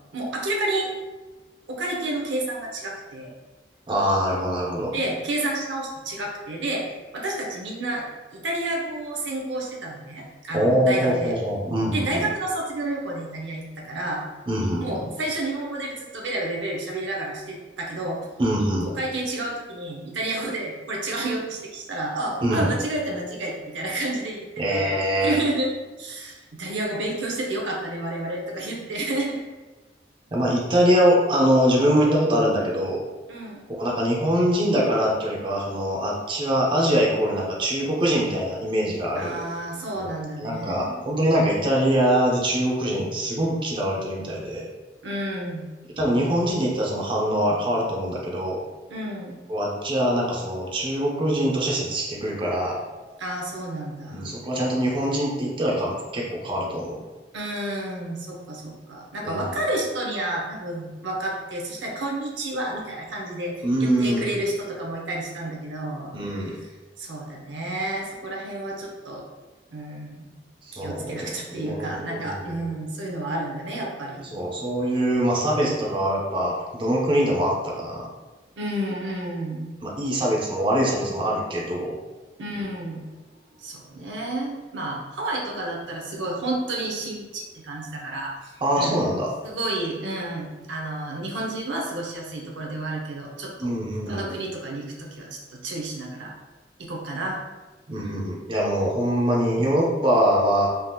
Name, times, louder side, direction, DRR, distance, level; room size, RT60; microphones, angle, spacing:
voice 1, 0.1-0.9 1.7-3.4 4.9-8.0 8.3-11.4 11.9-14.2 14.8-18.2 18.8-24.9 25.2-25.7 26.0-29.4 33.3-33.6 39.2-41.0 45.0-45.6 48.9-49.4 53.2-54.3 57.3-66.7 67.0-69.2 69.7-70.3 70.7-74.3 78.6-79.7 82.4-83.1 83.6-89.1 89.4-93.7 94.1-96.4 96.8-97.4, right 1 dB, 85° right, -1 dB, 0.7 m, -30 dB
voice 2, 3.9-4.9 10.5-12.2 14.5-14.8 18.4-18.9 22.4-22.7 24.6-25.4 30.3-33.0 33.8-39.4 40.0-40.2 40.4-44.7 46.0-48.6 49.5-52.8 54.1-57.0 59.2-59.5 63.6-64.2 66.1-66.5 70.8-72.7 74.3-78.1 79.8-81.9 88.6-89.3 93.6-94.3 97.9-100.7, equal, 30° right, -3 dB, 0.5 m, -23 dB
3.4 x 2.8 x 2.3 m, 1.2 s
head